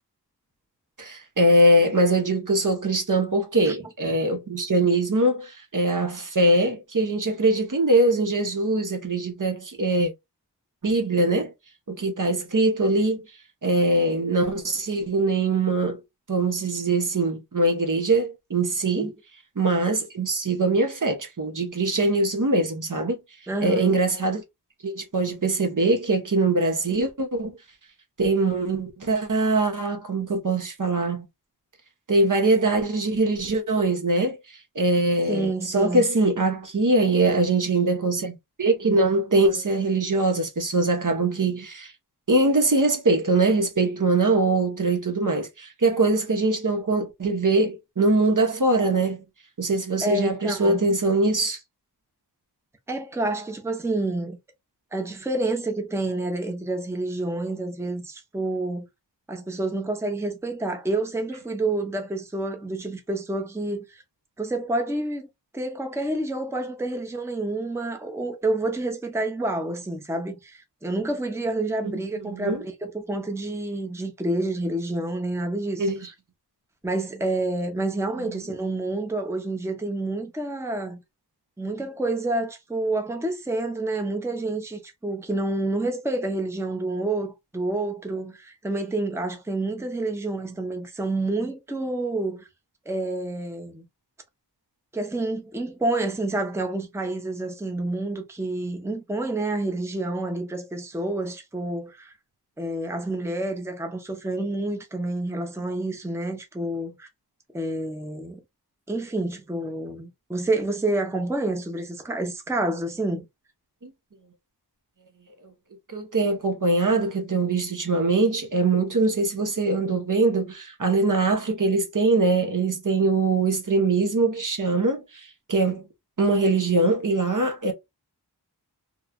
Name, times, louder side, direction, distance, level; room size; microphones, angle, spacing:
voice 1, 1.0-10.1 10.8-11.5 11.9-13.2 13.6-16.0 16.3-19.1 19.6-23.2 23.6-24.4 24.8-27.6 28.2-31.2 32.1-41.9 42.3-49.2 49.6-51.6 71.8-71.9 72.2-72.6 75.8-76.1 78.3-78.4 113.8-113.9 115.9-125.8 126.2-127.7, right 2 dB, 50° right, 0.8 m, -22 dB
voice 2, 23.5-24.0 35.3-36.0 50.0-50.8 52.9-54.4 54.9-58.8 59.3-64.0 64.4-65.3 65.5-75.9 76.8-81.0 81.6-92.5 92.9-93.8 94.9-102.1 102.6-107.1 107.5-108.4 108.9-113.2, right 2 dB, 5° right, 0.6 m, -28 dB
2.9 x 2.3 x 2.2 m
wide cardioid pair, 70°, 40 cm